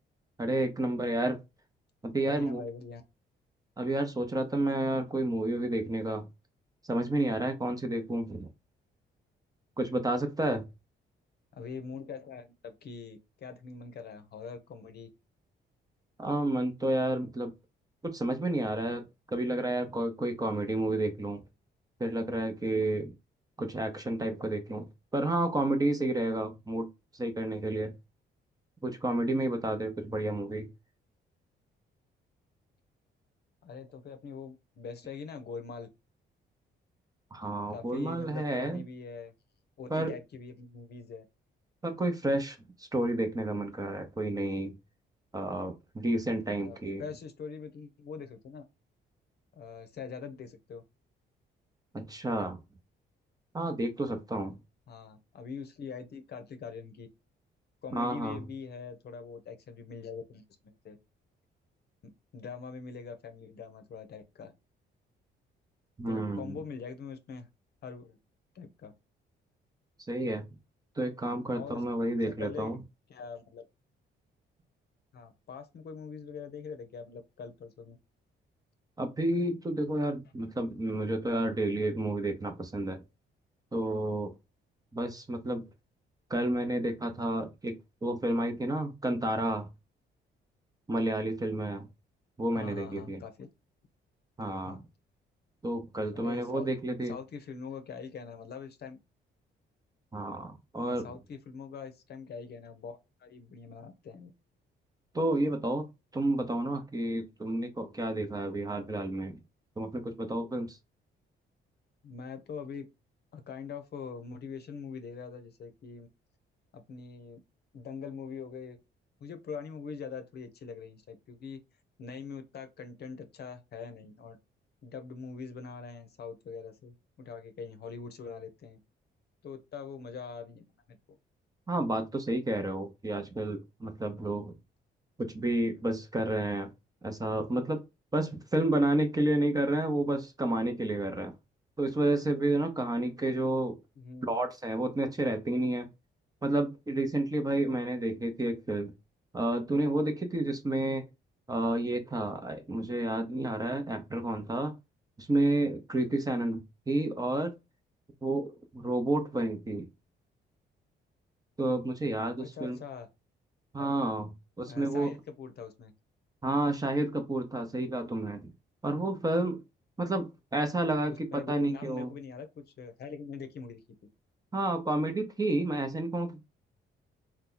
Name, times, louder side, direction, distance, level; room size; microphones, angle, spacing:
voice 1, 0.4-1.4 2.0-2.6 3.8-6.2 6.9-8.5 9.8-10.7 16.2-17.5 18.0-19.0 19.3-21.4 22.0-23.1 23.6-24.9 25.1-26.9 27.1-27.9 28.8-30.7 37.3-38.8 39.9-40.1 41.8-44.7 45.3-47.0 51.9-52.6 53.5-54.6 57.9-58.4 66.0-66.6 70.1-70.5 71.0-72.8 79.0-83.0 83.7-84.3 84.9-85.6 86.3-89.7 90.9-91.9 92.4-93.2 94.4-94.8 95.6-97.1 100.1-101.1 105.1-105.9 106.1-109.4 109.8-110.8 131.7-134.5 135.2-136.7 137.0-137.8 138.1-141.3 141.8-143.8 144.2-145.9 146.4-148.9 149.3-151.1 151.5-154.7 155.2-157.5 158.2-159.9 161.6-162.8 163.7-165.1 166.4-168.5 168.8-169.6 170.0-172.1 174.5-176.4, right 1 dB, 20° right, 0.7 m, -30 dB
voice 2, 2.2-3.0 11.5-15.1 33.6-35.9 37.7-39.3 39.8-41.2 46.6-48.6 49.5-50.8 54.9-57.1 57.8-61.0 62.3-64.5 66.1-67.5 67.8-68.2 68.5-68.9 71.5-71.8 72.4-72.7 73.1-73.7 75.1-78.0 92.5-93.5 94.6-94.8 96.1-96.7 97.0-99.0 100.7-104.3 112.0-112.9 113.3-116.1 116.7-117.4 117.7-118.8 119.2-121.6 122.0-124.4 124.8-128.8 129.4-131.0 144.0-144.3 162.4-163.1 163.8-163.9 164.6-165.9 171.1-173.8, left 5 dB, 55° left, 0.7 m, -43 dB
2.8 x 2.2 x 3.8 m
cardioid pair, 90°, 20 cm